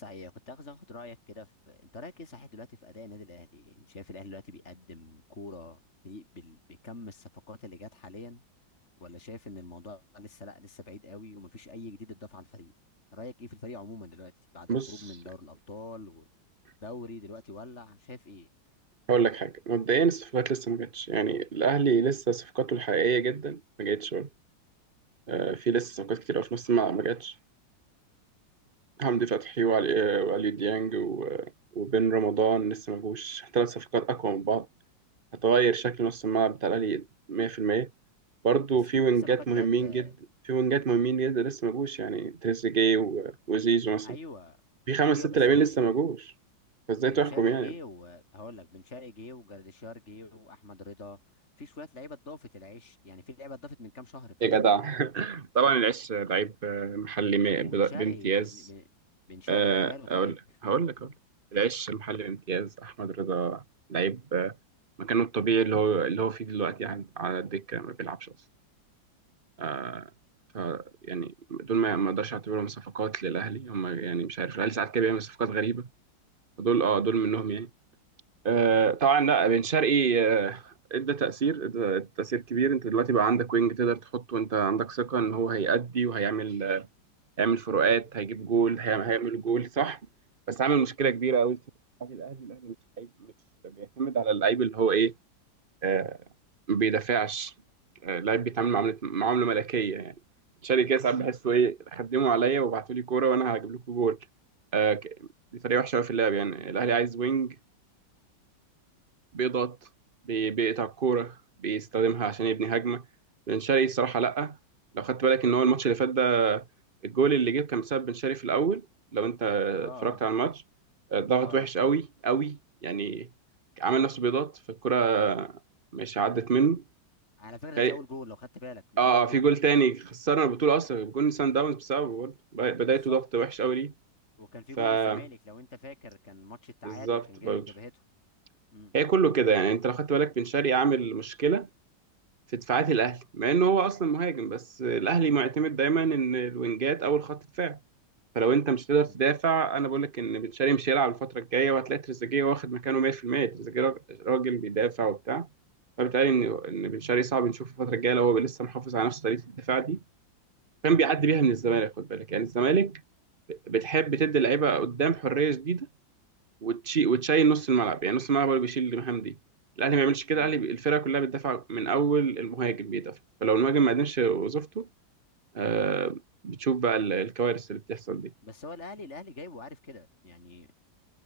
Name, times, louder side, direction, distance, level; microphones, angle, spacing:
voice 1, 0.0-8.4 9.0-12.7 13.1-16.3 16.8-18.5 38.7-38.8 39.2-40.1 44.0-44.6 45.1-45.6 47.1-51.2 51.6-54.7 57.4-58.8 59.3-60.4 61.0-61.2 119.8-120.2 121.4-122.0 127.4-129.6 132.8-133.2 134.4-137.9 138.7-138.9 149.1-149.2 164.1-164.3 170.3-170.6 178.4-180.7, left 2 dB, 35° left, 4.6 m, -44 dB
voice 2, 19.1-24.3 25.3-27.3 29.0-34.7 35.4-37.9 38.4-40.0 40.4-44.1 44.9-46.3 46.9-47.7 54.4-58.4 59.5-60.3 60.6-61.1 61.5-63.6 63.9-64.5 65.0-68.3 69.6-70.1 70.5-75.9 76.6-77.7 78.4-86.9 87.4-90.0 90.5-91.6 92.0-93.1 93.6-95.1 95.8-96.2 96.7-97.5 98.0-100.1 100.6-104.2 104.7-107.5 109.3-109.8 110.2-113.0 113.5-114.6 114.9-116.6 117.0-118.8 119.1-120.5 121.1-123.3 123.8-125.5 125.9-126.8 127.8-128.0 129.0-133.9 134.8-135.2 136.8-137.6 138.9-141.7 142.5-147.8 148.3-155.5 156.0-160.0 160.8-163.0 163.5-165.9 166.6-169.4 169.8-174.9 175.5-178.3, right 6 dB, 30° right, 1.2 m, -26 dB
omnidirectional pair, 2.1 m